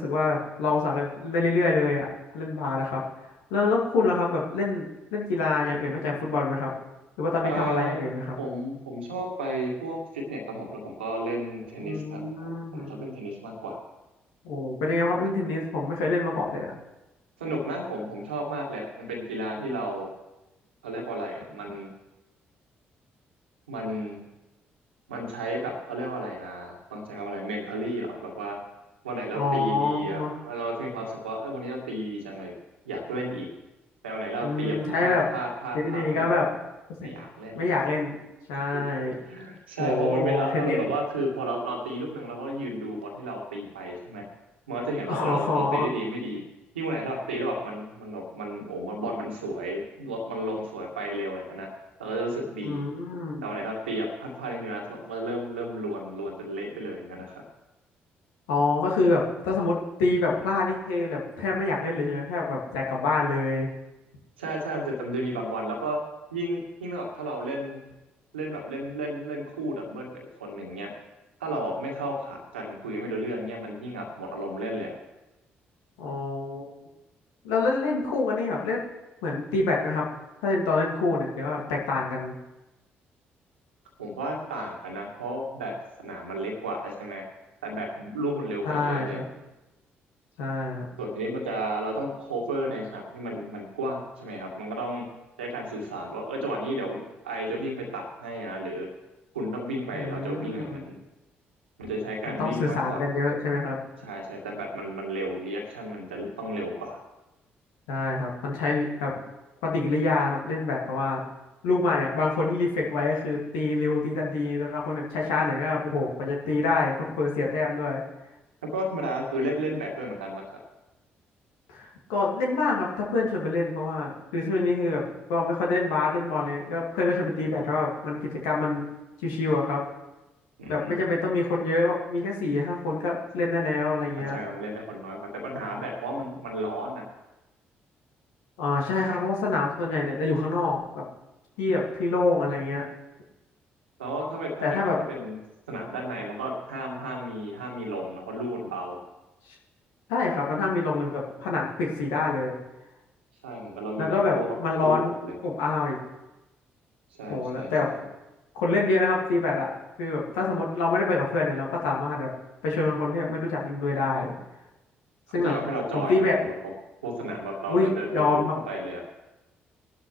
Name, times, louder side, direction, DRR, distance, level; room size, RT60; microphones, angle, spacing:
voice 1, 0.0-3.0 3.5-6.7 7.2-8.4 11.8-13.0 14.4-16.7 29.3-30.3 34.4-35.3 35.7-36.5 37.0-37.1 37.5-38.2 38.5-39.1 39.8-40.8 45.1-45.8 52.6-53.5 58.5-63.7 76.0-76.7 77.4-78.8 79.2-80.1 80.4-82.3 88.7-89.3 90.4-90.9 99.9-100.8 102.3-103.8 107.9-109.1 109.6-111.2 111.6-118.0 121.7-125.0 125.3-128.8 129.2-129.8 130.7-134.4 138.6-141.0 141.6-142.8 144.6-145.0 150.1-152.5 154.0-155.1 155.4-156.0 157.3-157.9 158.5-159.7 160.0-162.3 162.6-164.3 165.3-165.5 165.9-166.3 167.7-168.6, left 3 dB, 70° left, -2 dB, 2.2 m, -26 dB
voice 2, 7.4-8.0 8.4-12.2 12.7-13.8 17.4-20.1 20.8-21.9 23.7-24.2 25.1-28.6 29.0-32.5 32.9-33.5 34.0-36.5 37.0-37.7 38.7-44.2 44.7-46.4 46.7-51.7 52.0-52.8 53.4-57.4 64.4-66.0 66.3-67.8 68.3-70.9 71.4-74.9 84.0-85.7 86.0-87.2 87.6-89.2 91.0-95.1 95.4-98.9 99.3-101.0 101.8-103.0 104.0-107.0 118.7-120.6 130.6-130.9 134.3-137.0 144.0-145.4 145.7-149.0 153.4-154.5 154.8-155.3 157.2-158.1 165.3-166.5 167.0-168.3 168.7-169.0, right 1 dB, 85° right, 0 dB, 2.1 m, -33 dB
20.0 x 12.0 x 3.2 m, 1.0 s
figure-of-eight pair, 45°, 6 cm